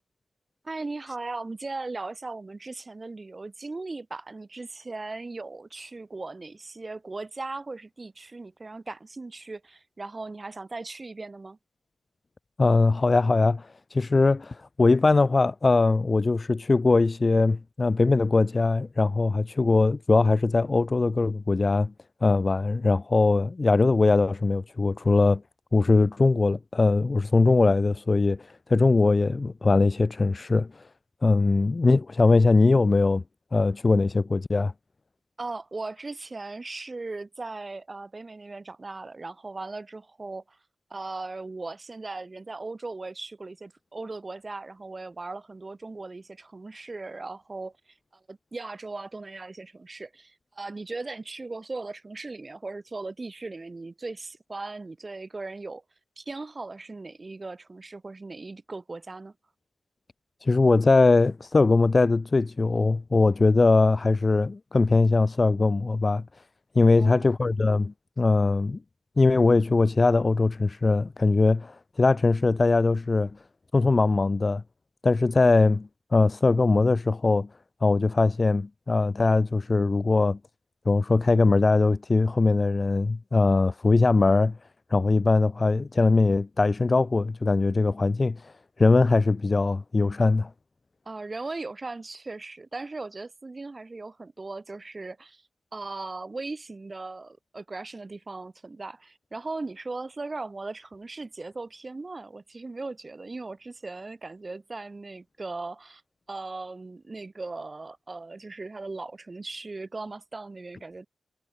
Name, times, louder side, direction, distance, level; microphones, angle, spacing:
voice 1, 0.6-11.6 35.4-40.6 40.9-55.8 56.2-59.3 66.9-67.4 91.1-95.4 95.7-106.0 106.3-111.1, right 3 dB, 30° right, 2.4 m, -38 dB
voice 2, 12.6-21.9 22.2-25.4 25.7-30.7 31.2-33.2 33.5-34.7 60.4-66.2 66.8-68.8 69.2-73.3 73.7-74.6 75.0-77.5 77.8-80.4 80.9-84.5 84.9-88.4 88.8-90.5, left 3 dB, 30° left, 0.3 m, -21 dB
wide cardioid pair, 105°, 0 cm